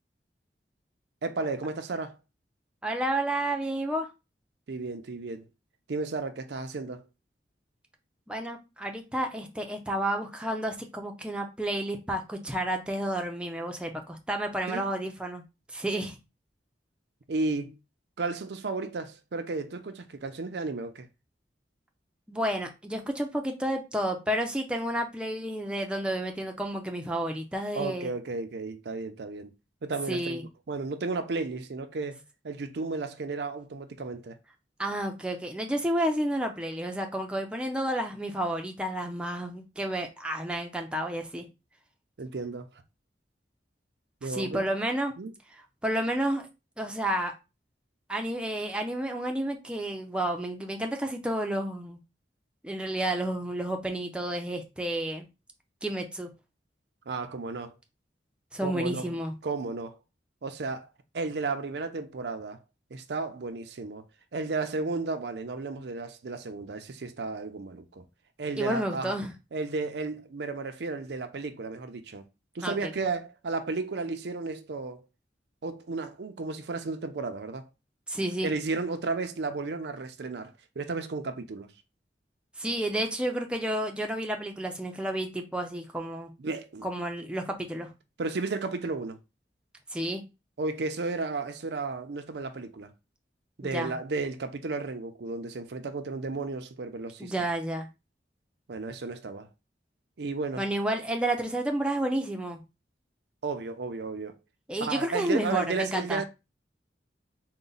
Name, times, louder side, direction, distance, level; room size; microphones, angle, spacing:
voice 1, 1.2-2.2 4.7-5.5 5.9-7.0 14.7-14.9 17.3-17.8 18.2-21.1 27.7-29.5 29.8-30.4 30.7-34.4 42.2-42.7 44.2-44.6 45.2-45.3 57.1-57.7 58.6-59.2 59.4-60.0 60.4-60.9 61.1-62.6 62.9-64.0 64.3-68.0 68.4-69.2 69.5-72.2 72.5-75.0 75.6-77.7 78.4-81.7 86.4-86.9 88.2-89.2 90.6-92.9 93.6-97.3 98.7-99.5 100.2-100.6 103.4-104.4 104.8-106.2, right 3 dB, 70° right, 0.5 m, -33 dB
voice 2, 2.8-4.1 8.3-15.4 15.7-16.2 22.3-28.1 30.1-30.4 34.8-41.4 44.2-45.1 45.8-46.5 46.8-47.3 48.1-52.0 52.6-55.3 55.8-56.3 58.5-59.4 68.6-69.3 72.6-72.9 78.1-78.5 82.6-86.3 86.8-87.9 89.9-90.2 93.6-94.0 97.2-97.9 100.6-102.6 104.7-106.2, right 1 dB, 5° right, 0.5 m, -31 dB
3.9 x 2.2 x 3.9 m
head